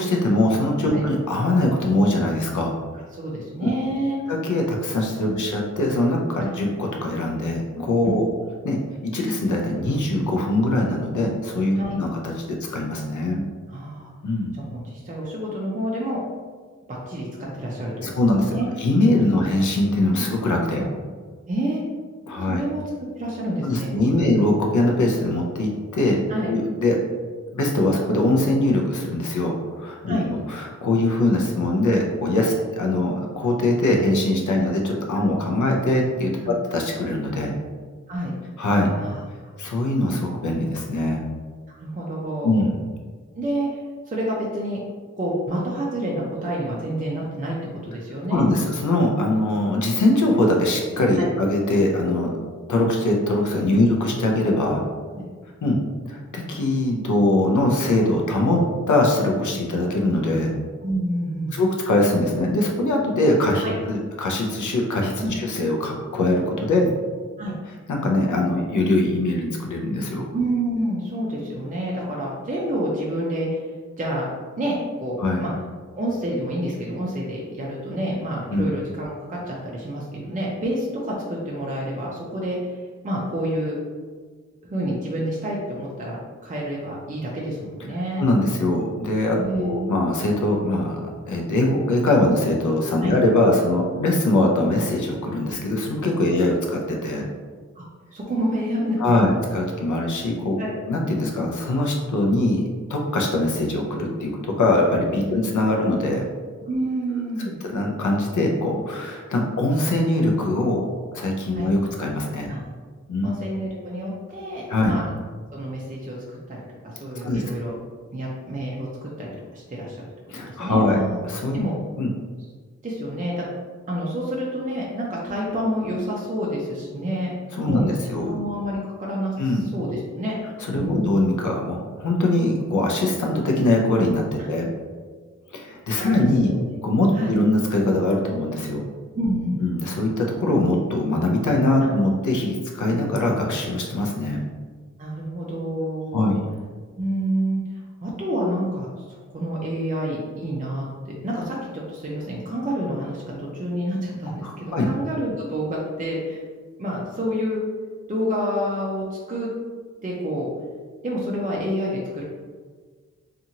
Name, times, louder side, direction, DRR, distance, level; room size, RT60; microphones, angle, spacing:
voice 1, 0.0-2.7 3.6-3.7 4.3-8.3 8.6-8.8 9.1-13.4 14.2-14.5 18.0-20.8 22.3-22.6 23.6-26.2 26.5-27.0 27.5-36.4 36.7-37.5 38.6-38.9 39.6-41.2 42.4-42.8 48.3-52.3 52.7-54.8 55.6-55.8 56.1-60.5 61.5-66.9 67.9-70.3 75.2-75.4 78.5-78.7 88.2-97.3 99.0-100.6 100.9-102.6 102.9-106.2 107.4-110.8 111.1-112.5 113.1-113.3 114.7-115.0 117.2-117.4 120.3-121.6 122.0-122.1 127.6-128.4 129.4-129.7 130.7-134.7 135.5-136.5 136.8-138.8 139.6-144.4 146.1-146.4 154.4-154.9, left 1 dB, 90° left, 0 dB, 0.5 m, -22 dB
voice 2, 3.1-4.2 5.2-5.4 6.4-6.5 8.0-8.2 11.8-12.0 13.7-14.1 14.5-16.2 16.9-18.1 18.5-18.7 19.3-19.4 20.8-20.9 21.5-21.8 22.5-22.8 23.1-24.3 26.3-26.5 30.1-30.3 32.4-32.5 34.6-34.7 36.4-36.5 38.1-38.3 39.0-39.5 41.7-42.7 43.3-44.8 45.2-48.4 51.2-51.3 53.7-53.8 55.1-55.2 60.8-61.6 63.6-63.7 65.2-65.3 67.4-67.5 70.3-74.3 74.6-75.5 75.9-83.8 84.6-88.2 89.4-89.9 93.0-93.1 97.7-97.8 98.1-99.3 100.6-100.7 105.3-105.4 106.7-107.6 111.5-111.7 112.5-112.6 113.2-115.1 115.5-117.8 118.1-120.1 120.3-121.2 121.5-121.8 122.8-123.5 123.9-127.3 127.6-128.0 128.3-130.3 130.8-131.2 134.4-134.5 136.0-136.6 137.1-137.4 139.2-139.6 145.0-146.4 147.0-156.4 156.8-157.6 158.1-159.5 160.0-160.5 161.0-162.2, equal, 25° right, -4 dB, 0.5 m, -28 dB
2.7 x 2.4 x 2.8 m, 1.5 s
wide cardioid pair, 75°, 29 cm